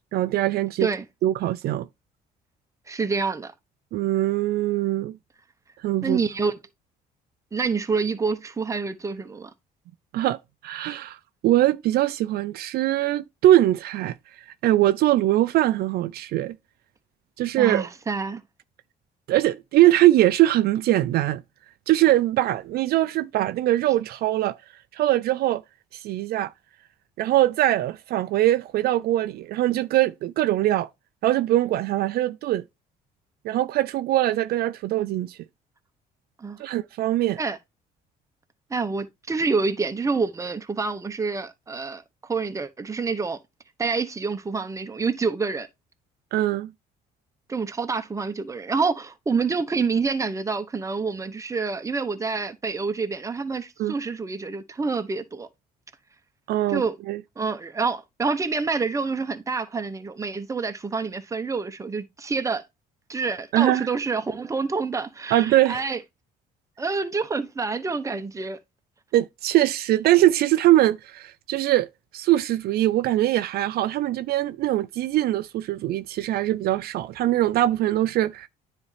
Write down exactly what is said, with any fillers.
然后第二天直接丢烤箱。是这样的。嗯，那你有，那你除了一锅出还有做什么吗？啊，我比较喜欢吃炖菜。哎，我做卤肉饭很好吃，哎，就是，哇塞，而且因为它也是很简单，就是把你就是把那个肉焯了，焯了之后洗一下，然后再返回回到锅里，然后你就搁各种料，然后就不用管它了，它就炖，然后快出锅了再搁点土豆进去，就很方便。哎，哎，我就是有一点，就是我们厨房我们是呃 corridor， 就是那种大家一起用厨房的那种，有九个人。嗯。这种超大厨房有九个人，然后我们就可以明显感觉到，可能我们就是因为我在北欧这边，然后他们素食主义者就特别多，嗯，就嗯，然后然后这边卖的肉又是很大块的那种，每次我在厨房里面分肉的时候，就切的，就是到处都是红彤彤的啊，对，哎，嗯，就很烦这种感觉。嗯，确实，但是其实他们就是素食主义，我感觉也还好。他们这边那种激进的素食主义其实还是比较少，他们这种大部分人都是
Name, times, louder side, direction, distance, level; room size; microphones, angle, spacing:
voice 1, 0.1-0.9 1.2-1.9 3.9-5.1 5.8-6.2 10.1-10.4 10.6-11.2 11.4-14.1 14.5-16.6 17.4-17.9 19.3-21.4 21.9-24.6 24.9-25.6 26.0-26.5 27.2-30.9 31.2-32.6 33.4-35.4 36.6-37.4 46.3-46.7 53.8-53.9 56.5-57.2 63.5-63.9 65.3-65.8 69.1-71.9 72.1-78.5, right 14 dB, 65° right, 0.5 m, -22 dB
voice 2, 2.9-3.5 6.0-6.5 7.5-9.5 17.6-18.4 36.4-36.6 37.4-37.6 38.7-42.0 42.3-43.4 43.8-45.7 47.5-55.5 56.7-57.0 57.4-62.6 63.1-66.0 66.8-68.6, right 4 dB, 20° right, 0.9 m, -27 dB
9.7 x 4.2 x 3.2 m
cardioid pair, 110°, 17 cm